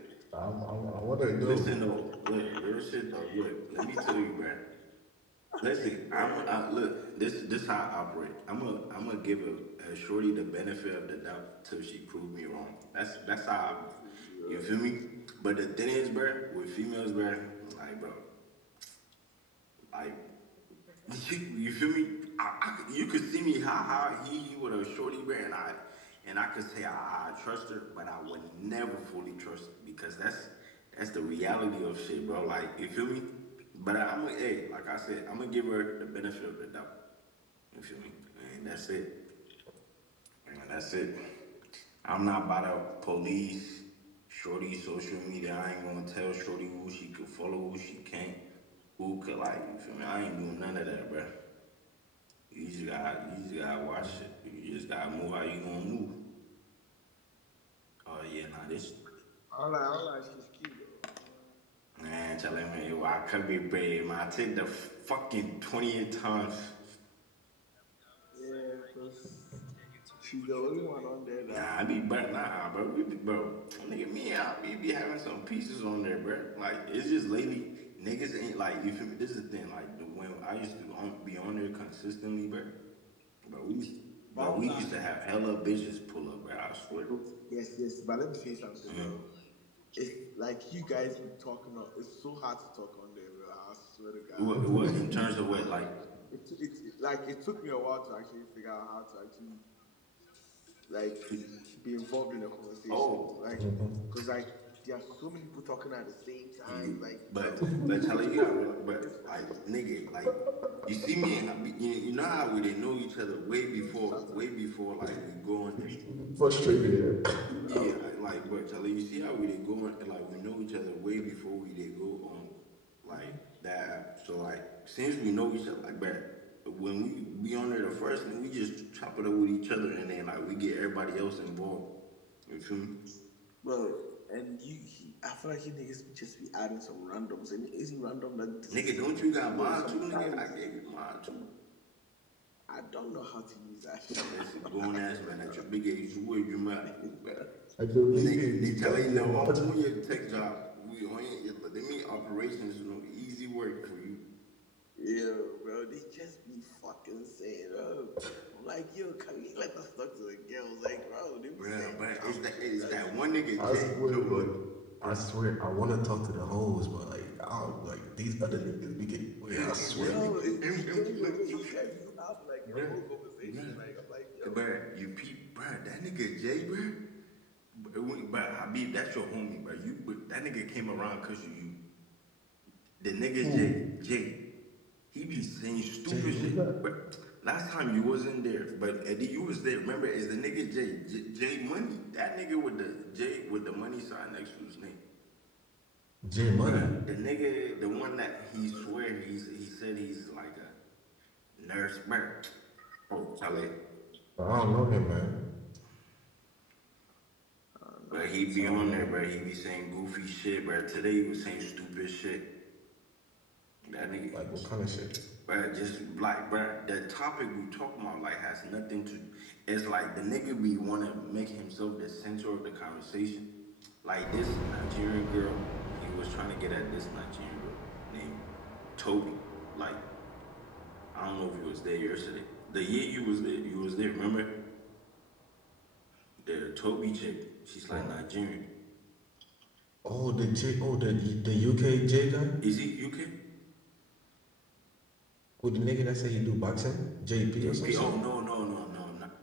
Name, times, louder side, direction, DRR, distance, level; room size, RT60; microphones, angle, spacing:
voice 1, 0.3-1.7 54.0-54.1 69.5-69.6 94.5-95.2 103.6-103.9 107.6-108.1 108.4-108.5 115.0-115.2 116.1-117.6 144.1-144.3 147.8-149.6 158.2-158.3 163.6-164.5 165.0-170.1 183.4-183.7 186.1-186.7 196.2-196.9 204.4-205.4 208.6-209.1 214.3-215.1 237.9-238.1 240.0-242.5 245.6-248.1, equal, 20° right, 2 dB, 1.0 m, -30 dB
voice 2, 1.4-4.5 5.6-15.0 15.4-18.2 18.8-18.9 19.9-20.2 21.1-33.3 33.7-36.9 37.7-39.1 40.4-41.4 41.7-43.8 44.3-48.4 49.0-51.4 52.5-56.1 58.1-58.9 61.9-67.0 71.5-82.7 83.4-83.9 84.3-87.2 88.9-89.1 94.4-95.9 102.9-103.3 104.2-104.3 106.7-107.0 107.3-107.6 107.9-110.3 110.9-116.0 117.7-122.5 123.0-126.2 126.7-131.8 132.5-133.2 138.7-141.5 144.1-147.3 148.1-154.2 161.6-164.5 165.0-165.2 169.5-170.3 170.6-171.7 172.7-173.0 173.4-173.8 174.4-177.0 177.7-181.7 183.0-184.3 185.1-186.6 186.8-186.9 187.2-195.0 196.6-200.7 201.6-202.5 202.8-203.8 205.8-205.9 208.1-212.5 213.8-214.7 215.1-223.4 224.0-225.7 225.9-227.8 228.1-228.4 229.0-229.4 229.7-230.0 231.1-234.5 236.5-237.4 237.7-238.6 242.6-243.4 247.6-249.3, right 3 dB, 70° right, 1 dB, 0.7 m, -35 dB
voice 3, 3.8-4.1 5.5-6.6 14.0-14.8 28.3-28.4 59.5-61.6 68.0-71.7 81.3-81.5 84.4-84.9 87.5-89.2 90.0-94.6 95.5-95.7 96.3-99.6 100.2-100.5 100.9-103.6 104.1-104.4 104.8-107.7 109.0-109.6 113.7-114.2 117.6-118.1 123.1-123.4 133.6-134.0 134.3-138.8 139.4-140.4 142.7-144.5 145.1-145.6 147.3-147.5 155.0-158.1 158.5-163.0 168.4-168.6 169.9-174.6 198.3-199.0 207.8-208.3 208.6-208.7, left 3 dB, 50° left, 7 dB, 0.6 m, -40 dB
sound 1, 224.2-235.1, equal, 20° left, 3.6 m, -43 dB
12.0 x 10.5 x 2.4 m, 1.2 s
head